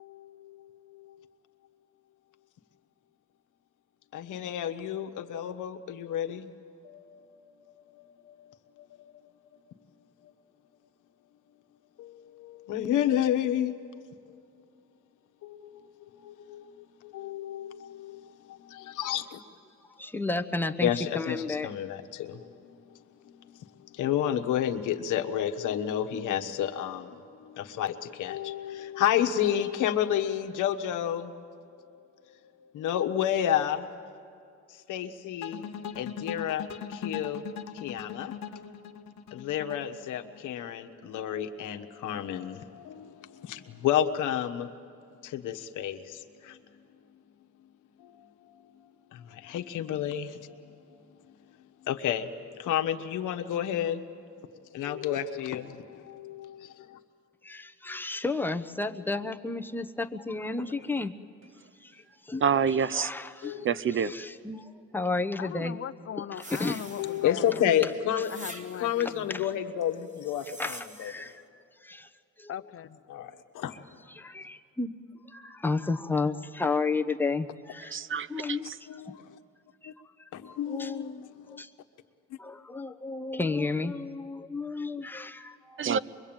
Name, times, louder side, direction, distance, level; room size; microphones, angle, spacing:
voice 1, 0.0-1.1 4.1-6.5 6.8-7.4 7.8-9.1 12.0-13.8 15.4-16.7 17.0-19.4 20.8-23.0 23.5-31.3 31.7-32.1 32.6-33.8 34.9-35.7 36.0-37.4 37.7-38.8 39.3-44.7 45.2-46.6 48.0-48.6 49.1-50.4 51.9-54.0 54.7-57.0 63.4-63.7 64.0-64.1 67.0-68.3 68.7-71.2 73.1-73.7 78.9-79.4 79.8-79.9 80.3-81.6, left 10 dB, 85° left, 1.2 m, -31 dB
voice 2, 19.9-21.7 57.4-61.1 61.8-62.4 62.9-63.6 63.9-65.8 66.6-66.8 69.3-69.4 70.6-71.4 71.8-72.1 72.4-72.5 74.1-74.9 75.3-78.0 78.3-78.7 79.0-79.2 79.8-79.9 80.4-81.7 82.4-85.8, left 3 dB, 5° left, 0.9 m, -32 dB
sound 1, 35.4-40.5, left 7 dB, 65° left, 1.3 m, -39 dB
voice 3, 62.4-63.1 63.6-64.1 77.9-78.8 85.8-86.0, right 7 dB, 45° right, 0.6 m, -27 dB
voice 4, 65.4-67.9 68.3-69.4 72.5-73.0, left 9 dB, 50° left, 0.7 m, -39 dB
sound 2, 66.4-67.6 68.2-69.1 70.1-71.3, right 1 dB, 25° right, 2.0 m, -46 dB
23.0 x 23.0 x 8.9 m
cardioid pair, 90°, 30 cm